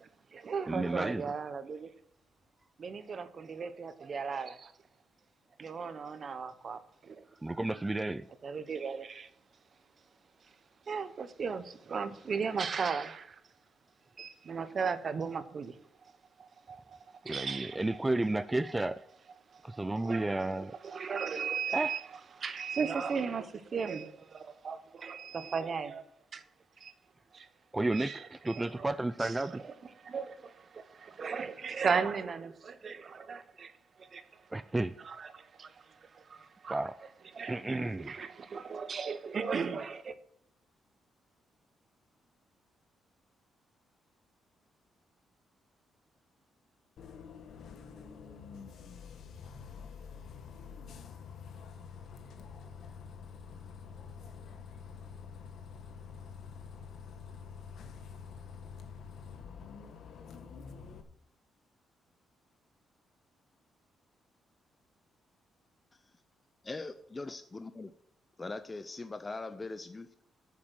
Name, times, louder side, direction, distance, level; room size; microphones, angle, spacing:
voice 1, 0.0-1.9 2.8-4.7 5.6-7.2 8.4-9.3 10.4-10.5 10.9-13.4 14.2-15.8 16.4-17.0 17.2-17.8 18.3-18.4 19.5-20.3 20.6-26.0 26.3-26.4 26.8-26.9 27.3-27.5 27.9-28.9 29.2-33.7 34.0-34.5 35.0-36.8 37.3-40.2, right 5 dB, 45° right, 1.0 m, -37 dB
voice 2, 0.7-1.3 7.4-8.3 17.2-19.0 19.6-20.7 21.7-22.0 27.7-29.6 34.5-34.9 36.7-37.1 37.5-38.1, right 2 dB, 15° right, 0.4 m, -32 dB
Bus, 47.0-61.0, left 6 dB, 70° left, 1.3 m, -47 dB
voice 3, 66.6-67.9 68.4-70.2, left 3 dB, 25° left, 0.7 m, -41 dB
8.9 x 7.3 x 7.7 m
cardioid pair, 90°, 0 cm